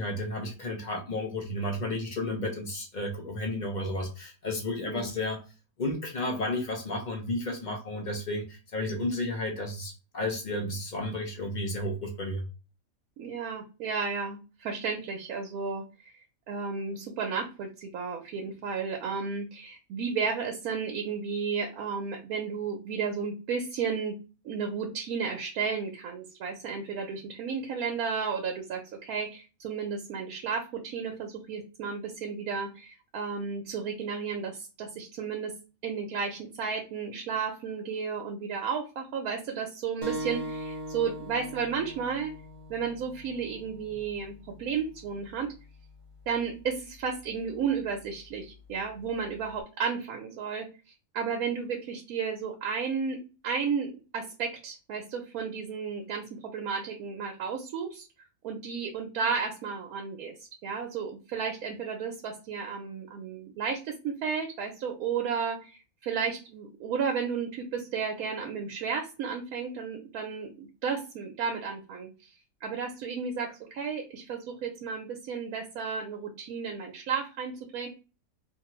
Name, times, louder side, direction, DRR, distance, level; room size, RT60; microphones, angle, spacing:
voice 1, 0.0-5.4 5.8-12.5, left 1 dB, 50° left, 2 dB, 0.6 m, -32 dB
voice 2, 13.2-15.8 16.5-24.2 24.4-35.5 35.8-42.3 42.7-45.5 46.3-50.7 51.1-53.2 53.4-58.1 58.4-60.3 60.6-72.3 72.6-77.9, right 6 dB, 85° right, 3 dB, 1.1 m, -33 dB
sound 1, 40.0-45.1, equal, 35° right, 0.9 m, -40 dB
2.5 x 2.4 x 3.0 m, 0.32 s
omnidirectional pair, 1.5 m